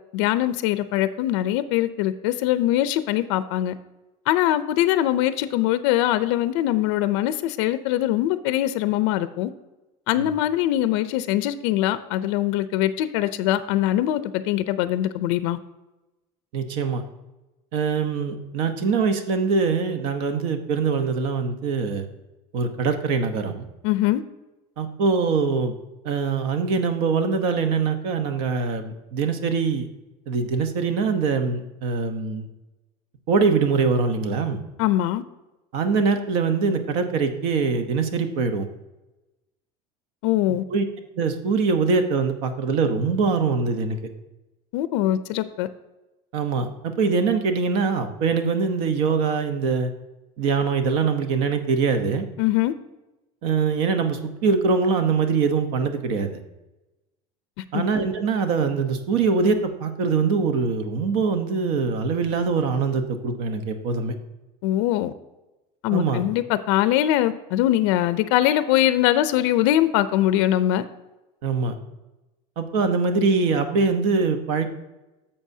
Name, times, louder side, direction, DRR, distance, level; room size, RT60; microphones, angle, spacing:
voice 1, 0.1-3.7 4.3-9.5 10.1-15.6 23.8-24.2 34.8-35.2 40.2-40.6 44.7-45.7 52.4-52.7 57.7-57.8 64.6-65.1 65.8-70.8, left 13 dB, 80° left, 13 dB, 0.5 m, -22 dB
voice 2, 16.5-17.0 17.7-22.0 22.5-23.7 24.8-25.7 26.0-29.9 30.3-32.5 33.3-34.6 35.7-38.7 40.7-40.9 41.2-44.0 46.3-49.9 50.4-52.2 53.4-56.4 57.7-64.1 65.9-66.2 71.4-71.8 72.6-74.7, right 5 dB, 65° right, 7 dB, 1.0 m, -23 dB
11.0 x 7.1 x 2.7 m, 1.0 s
cardioid pair, 170°, 15 cm